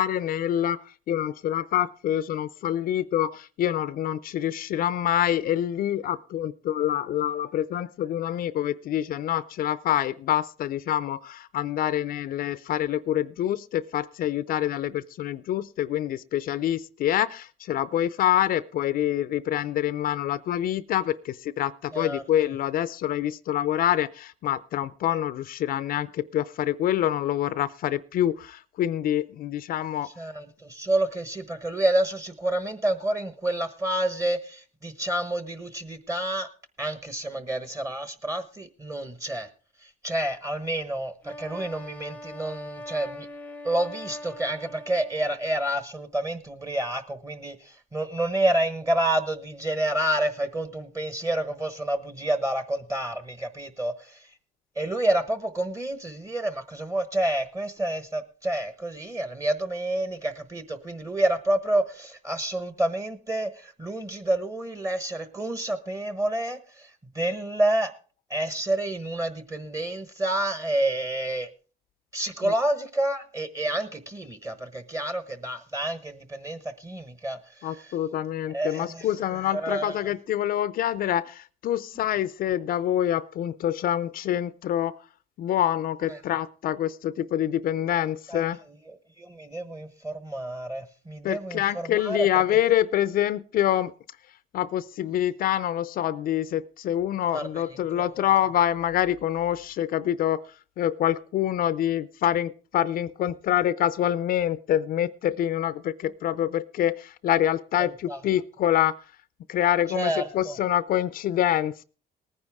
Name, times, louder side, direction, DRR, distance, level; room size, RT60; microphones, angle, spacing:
voice 1, 0.0-30.1 72.4-72.5 77.6-85.0 85.4-88.6 91.2-93.9 94.5-100.4 100.8-109.0 109.5-111.8, left 11 dB, 60° left, 16 dB, 0.5 m, -26 dB
voice 2, 21.9-22.2 30.0-36.5 36.8-39.5 39.8-43.3 43.6-54.3 54.7-67.9 68.3-71.5 72.1-78.0 78.5-80.1 86.1-86.2 88.3-88.4 88.7-92.4 97.3-98.3 107.8-108.2 109.9-110.6, right 1 dB, 20° right, 10 dB, 1.1 m, -29 dB
Wind instrument woodwind instrument, 41.2-45.6, left 1 dB, 10° left, 0.7 m, -41 dB
19.0 x 9.7 x 3.5 m, 0.37 s
cardioid pair, 110°, 17 cm